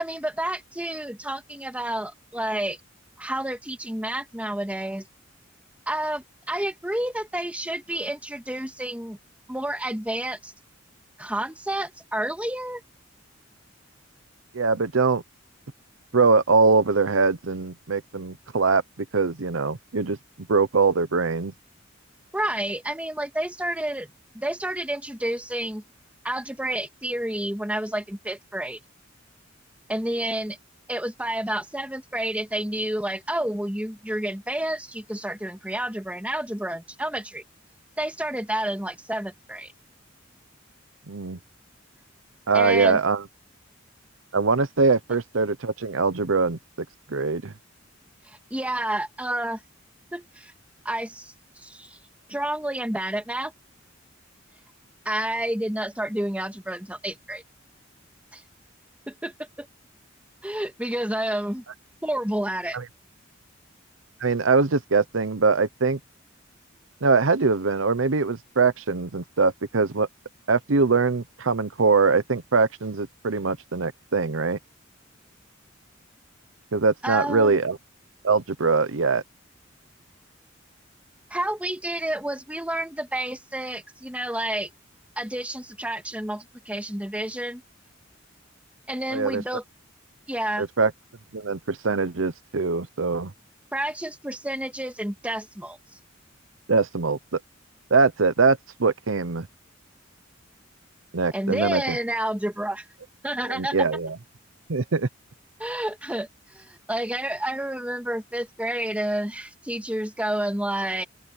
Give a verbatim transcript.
I mean, but back to talking about, like, how they're teaching math nowadays, uh, I agree that they should be introducing more advanced concepts earlier. Yeah, but don't throw it all over their heads and make them collapse because, you know, you just broke all their brains. Right. I mean, like, they started they started introducing algebraic theory when I was, like, in fifth grade. And then it was by about seventh grade if they knew, like, oh, well, you, you're advanced, you can start doing pre-algebra and algebra and geometry. They started that in, like, seventh grade. Mm. Uh, and, yeah, um, I want to say I first started touching algebra in sixth grade. Yeah, uh, I strongly am bad at math. I did not start doing algebra until eighth grade. Because I am horrible at it. I mean, I mean, I was just guessing, but I think, no, it had to have been, or maybe it was fractions and stuff, because what after you learn Common Core, I think fractions is pretty much the next thing, right? Because that's not um, really al algebra yet. How we did it was we learned the basics, you know, like addition, subtraction, multiplication, division. And then oh, yeah, we built, yeah. There's fractions and then percentages too, so. Fractions, percentages, and decimals. Decimals. That's it. That's what came next. And, and then, then can... algebra. yeah, yeah. Like, I, I remember fifth grade, uh, teachers going like,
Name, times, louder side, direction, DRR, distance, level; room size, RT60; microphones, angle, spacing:
voice 1, 0.0-2.8 3.2-5.0 5.9-9.2 9.5-10.5 11.2-12.8 22.3-24.1 24.3-25.8 26.2-28.8 29.9-30.6 30.9-37.4 38.0-39.7 42.5-43.0 48.5-49.6 50.1-50.5 50.9-52.0 52.3-53.5 55.1-57.4 58.3-58.4 59.1-59.7 60.4-61.6 62.0-62.8 77.0-77.5 81.3-84.7 85.2-87.6 88.9-89.6 90.3-90.6 93.7-95.8 101.3-102.9 103.2-103.8 105.6-111.0, right 1 dB, 5° right, 2.0 m, -29 dB
voice 2, 14.5-15.2 16.1-18.8 19.1-20.2 20.5-21.5 41.1-41.4 42.5-43.2 44.3-46.6 47.1-47.5 62.7-62.8 64.2-66.0 67.0-70.1 70.5-74.6 76.7-77.8 78.2-79.2 89.1-89.4 90.6-90.9 91.3-93.3 96.7-97.4 97.9-99.5 101.1-102.0 103.5-104.2 104.7-105.1, right 4 dB, 85° right, 0.9 m, -22 dB
open air
head